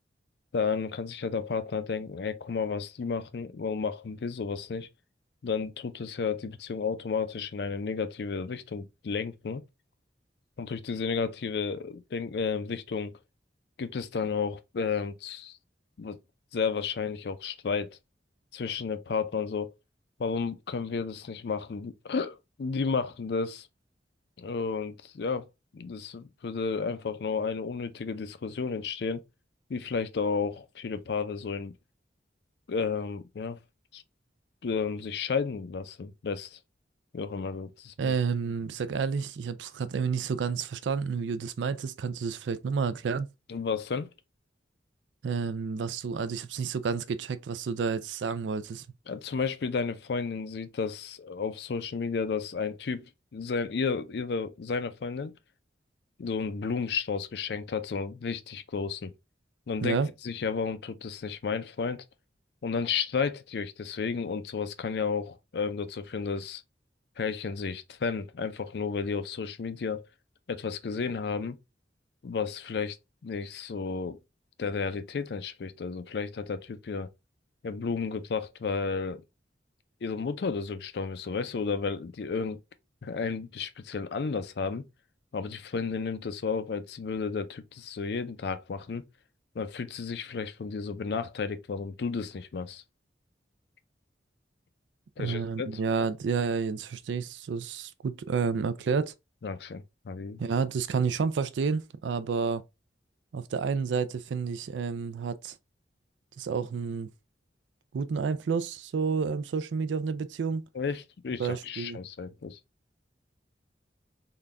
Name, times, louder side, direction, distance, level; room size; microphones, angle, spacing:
voice 1, 0.5-4.9 5.4-9.6 10.6-13.1 13.8-15.6 16.0-16.2 16.5-18.0 18.5-19.7 20.2-23.7 24.4-25.5 25.7-29.2 29.7-31.7 32.7-33.6 33.9-34.0 34.6-36.6 37.1-38.1 43.5-44.1 49.1-55.3 56.2-59.1 59.7-60.0 60.2-62.0 62.6-66.6 67.2-70.0 70.5-71.6 72.2-73.0 73.2-74.2 74.6-77.1 77.6-79.2 80.0-82.6 83.0-84.8 85.3-89.0 89.6-92.8 95.2-95.8 99.4-100.4 110.7-112.6, left 5 dB, 65° left, 0.4 m, -32 dB
voice 2, 38.0-43.3 45.2-48.9 59.8-60.1 95.2-99.1 100.4-102.6 103.3-105.5 106.4-107.1 107.9-110.6 111.4-112.0, right 5 dB, 90° right, 0.4 m, -30 dB
3.8 x 2.2 x 3.3 m
head